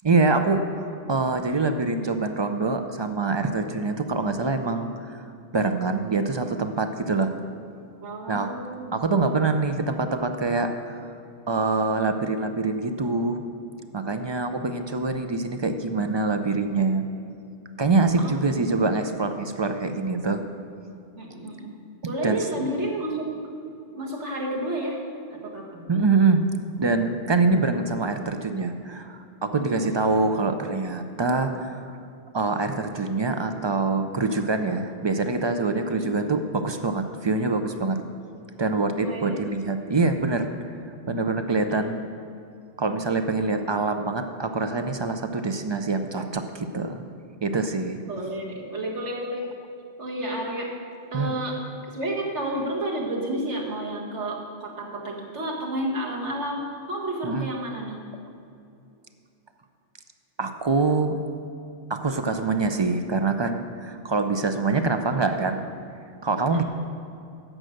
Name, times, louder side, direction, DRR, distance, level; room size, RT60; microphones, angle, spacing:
voice 1, 0.0-5.2 5.5-7.3 8.3-8.5 8.9-11.1 11.5-13.5 13.9-17.1 17.8-20.4 22.2-22.4 25.9-26.4 26.8-32.0 32.3-38.0 38.6-40.5 41.1-42.0 42.8-47.0 47.4-48.0 51.1-51.3 57.2-57.5 60.4-61.2 61.9-65.7 66.2-66.6, right 3 dB, 45° right, 7 dB, 0.3 m, -25 dB
voice 2, 8.0-8.9 18.2-18.7 21.2-21.7 22.0-23.3 23.9-25.0 25.3-25.9 29.6-29.9 35.9-36.1 39.0-39.4 41.5-41.8 48.1-49.5 50.0-50.7 51.1-51.6 51.8-58.0 66.5-66.6, right 1 dB, 75° right, -2 dB, 2.0 m, -31 dB
11.0 x 7.6 x 6.5 m, 2.5 s
omnidirectional pair, 1.2 m